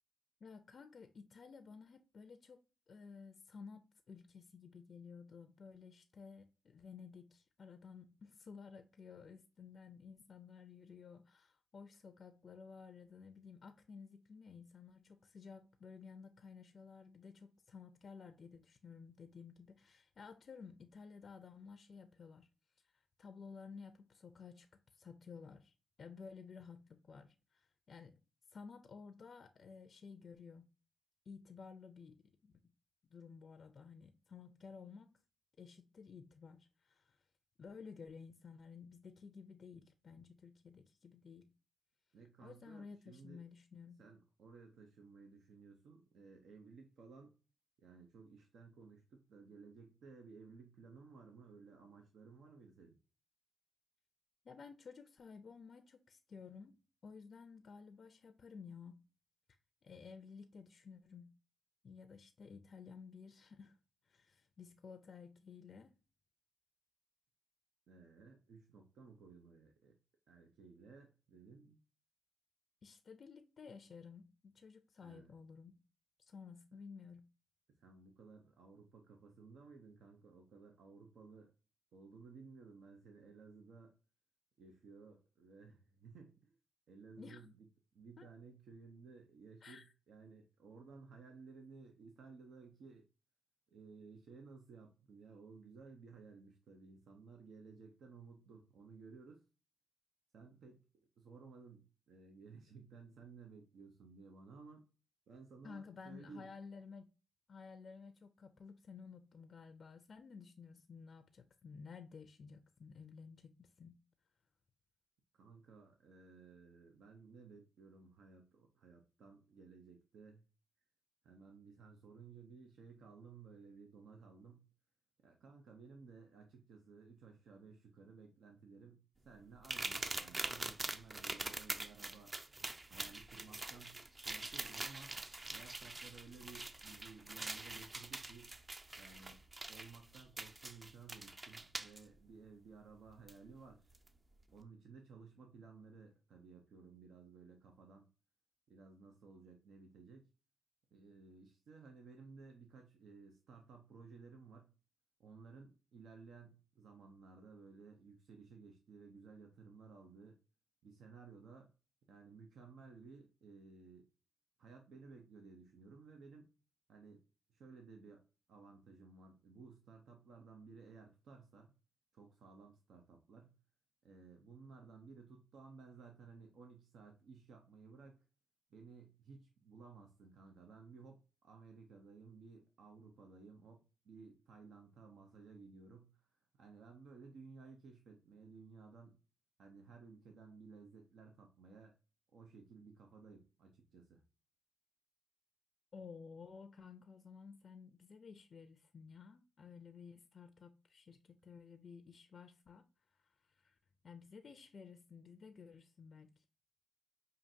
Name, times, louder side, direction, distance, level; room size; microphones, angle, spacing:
voice 1, 0.4-2.6 2.9-22.5 22.8-28.2 28.5-30.7 31.3-32.5 33.1-35.1 35.6-37.2 37.6-41.5 42.4-44.0 54.4-56.8 57.0-59.0 59.8-61.3 61.8-63.8 64.0-66.0 72.8-75.8 76.2-77.3 87.2-87.6 88.2-88.3 89.6-89.9 105.6-107.1 107.5-114.0 195.9-202.8 203.2-203.8 204.0-206.4, left 5 dB, 55° left, 0.4 m, -54 dB
voice 2, 42.1-43.4 44.0-47.4 47.8-53.0 67.9-70.0 70.3-71.8 75.0-75.3 77.8-81.5 81.9-84.0 84.6-86.6 86.9-87.7 87.9-93.0 93.7-99.4 100.3-104.9 105.3-106.5 115.3-120.4 121.2-124.7 125.2-132.3 132.9-135.2 135.5-138.5 139.0-144.0 144.5-148.1 148.7-150.3 150.9-154.7 155.2-160.4 160.8-161.7 162.1-164.1 164.6-166.5 166.9-167.2 167.5-171.7 172.1-173.6 174.0-178.2 178.7-186.3 186.5-189.2 189.6-192.0 192.3-194.2, right 4 dB, 80° right, 0.7 m, -57 dB
sound 1, 129.6-142.0 143.3-143.4 143.9-144.1, right 2 dB, 25° right, 0.5 m, -44 dB
5.6 x 2.6 x 2.6 m
cardioid pair, 90°, 0 cm